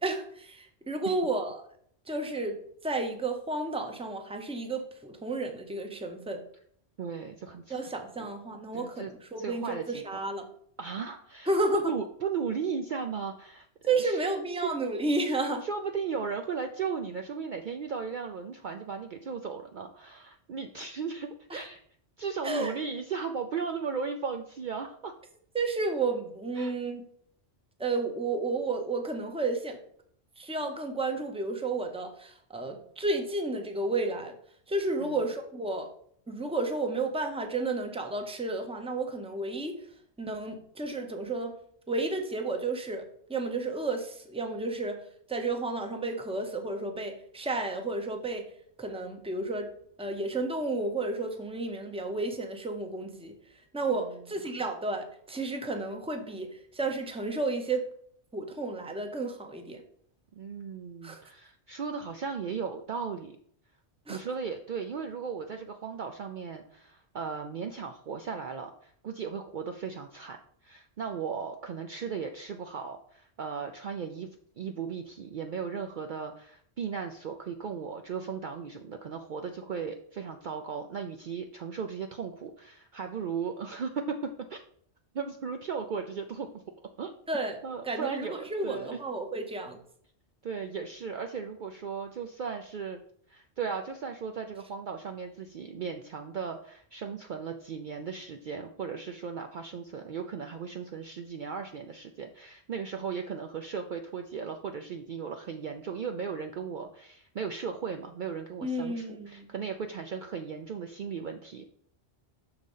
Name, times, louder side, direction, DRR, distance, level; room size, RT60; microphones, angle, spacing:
voice 1, 0.0-1.6 2.1-6.4 7.7-10.5 11.5-11.9 13.9-15.7 21.5-21.6 22.4-22.8 25.5-27.0 27.8-29.8 30.4-34.3 34.7-35.9 36.3-39.8 40.2-41.5 41.9-43.0 43.3-45.0 45.3-48.5 48.8-49.7 50.0-53.3 53.7-57.9 58.3-59.8 61.0-61.2 64.1-64.2 87.3-87.6 87.8-89.8 108.6-109.5, right 2 dB, 5° right, 4 dB, 0.7 m, -32 dB
voice 2, 7.0-7.9 8.7-9.1 9.4-10.0 10.8-14.4 15.6-21.8 22.2-25.1 26.6-26.7 35.0-35.2 53.9-54.2 60.4-63.4 64.1-70.4 70.6-74.3 74.6-84.2 84.5-84.6 85.1-86.6 87.0-87.1 87.6-89.0 90.4-93.0 93.3-111.7, right 6 dB, 55° right, 4 dB, 0.6 m, -36 dB
6.5 x 3.9 x 5.5 m, 0.63 s
omnidirectional pair, 1.1 m